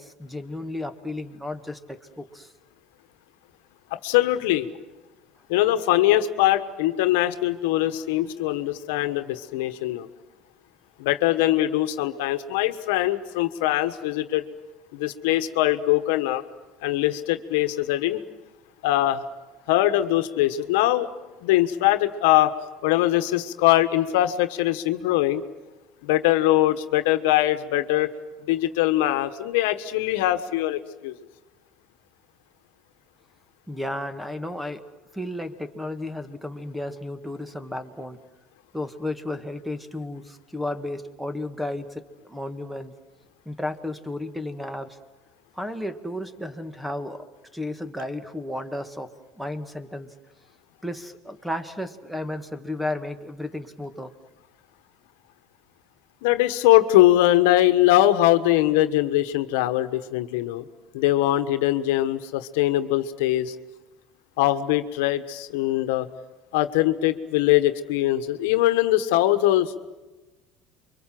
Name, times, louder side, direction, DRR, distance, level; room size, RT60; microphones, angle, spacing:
voice 1, 0.0-2.5 33.7-34.8 35.1-38.2 38.7-42.9 43.5-45.0 45.5-50.1 50.8-54.1, left 1 dB, 5° right, 10 dB, 1.7 m, -33 dB
voice 2, 3.9-4.7 5.5-10.1 11.0-14.4 14.9-16.4 16.8-18.2 18.8-19.2 19.7-21.1 21.4-22.5 22.8-25.4 26.0-28.1 28.5-31.1 56.2-60.7 60.9-63.5 64.4-66.1 66.5-69.8, left 14 dB, 90° left, 10 dB, 1.2 m, -22 dB
29.0 x 24.0 x 7.6 m, 1.2 s
supercardioid pair, 120°, 0 cm